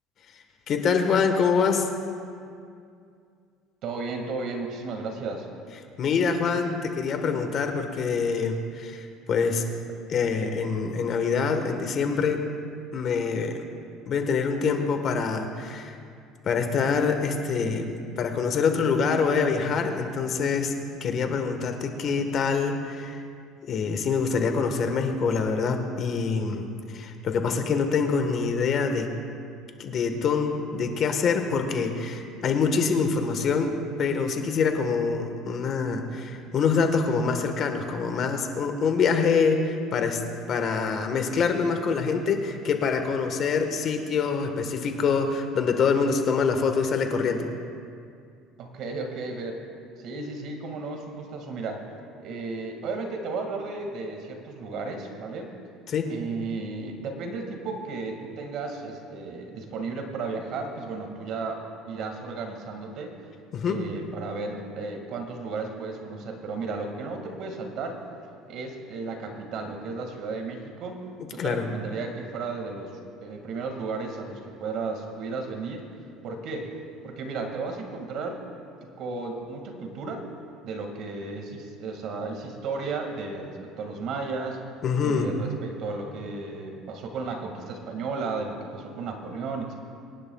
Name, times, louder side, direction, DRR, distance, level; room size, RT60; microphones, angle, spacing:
voice 1, 0.7-1.9 6.0-9.6 10.1-12.4 12.9-13.6 14.1-15.9 16.4-20.7 21.0-23.2 23.7-29.1 29.8-40.2 40.5-47.5 55.9-56.1 63.5-63.8 71.4-71.6 84.8-85.3, left 5 dB, 45° left, 6 dB, 1.4 m, -25 dB
voice 2, 3.8-5.5 48.6-49.6 50.0-51.8 52.2-55.5 56.1-63.1 63.6-68.0 68.5-71.0 71.3-75.9 76.2-76.7 77.0-78.4 78.8-80.3 80.6-84.6 85.0-89.7, right 3 dB, 60° right, 3 dB, 2.0 m, -34 dB
24.5 x 11.0 x 2.4 m, 2.3 s
supercardioid pair, 115°, 0 cm